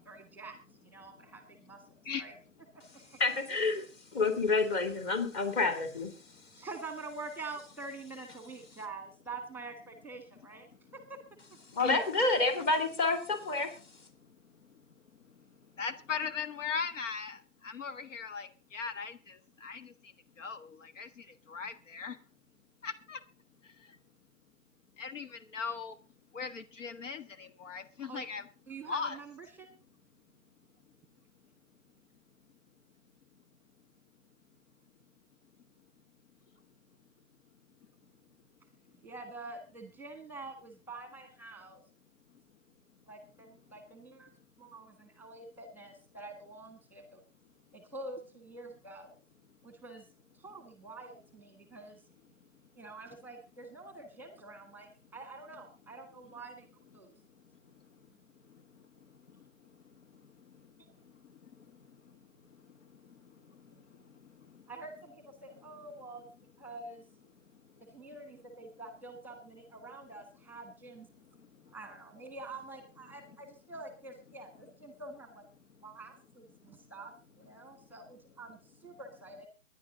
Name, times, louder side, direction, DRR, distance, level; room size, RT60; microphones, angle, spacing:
voice 1, 0.0-0.6 0.8-1.8 2.2-2.4 2.7-3.2 6.5-10.7 11.1-11.2 28.0-28.2 28.7-29.7 39.0-41.8 43.1-44.3 44.6-47.2 47.7-49.1 49.6-50.1 50.4-52.0 52.8-56.7 56.9-57.1 63.7-63.8 64.7-66.2 66.6-67.0 67.9-71.1 71.7-75.5 75.8-79.5, right 3 dB, 5° right, 7 dB, 1.4 m, -46 dB
voice 2, 3.2-3.9 4.1-6.1 11.7-13.7, left 3 dB, 25° left, 9 dB, 2.8 m, -28 dB
voice 3, 15.8-17.4 17.6-19.4 19.6-19.9 20.4-22.2 22.8-23.2 25.0-26.0 26.3-28.5 28.9-29.2, left 6 dB, 70° left, 12 dB, 1.5 m, -38 dB
23.0 x 10.5 x 3.8 m, 0.33 s
hypercardioid pair, 145°, 38 cm